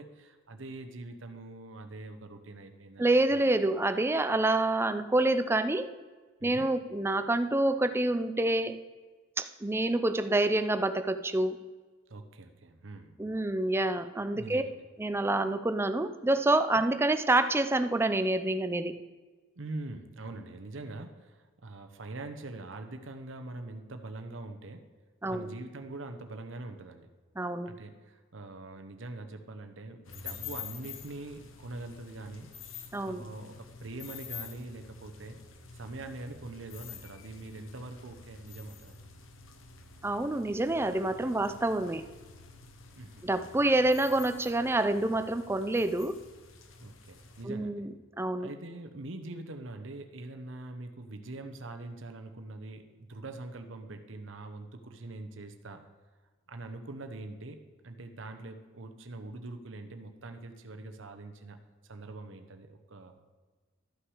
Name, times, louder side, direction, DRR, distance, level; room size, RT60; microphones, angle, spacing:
voice 1, 0.0-3.5 6.4-6.7 12.1-13.2 14.3-14.8 19.6-24.8 25.3-27.1 27.7-32.5 33.0-35.4 35.7-39.1 42.9-43.3 46.8-47.8 48.4-55.9 56.5-57.6 57.8-61.6 61.8-63.3, right 2 dB, 70° right, 6 dB, 0.9 m, -43 dB
voice 2, 3.0-5.9 6.4-8.8 9.4-11.6 13.2-14.6 15.0-18.9 25.2-25.5 27.4-27.7 32.9-33.2 40.0-42.0 43.2-46.2 47.5-48.5, right 2 dB, 10° right, 9 dB, 0.4 m, -27 dB
sound 1, 30.0-47.4, left 6 dB, 85° left, 1.0 m, -48 dB
13.0 x 6.0 x 4.8 m, 1.4 s
head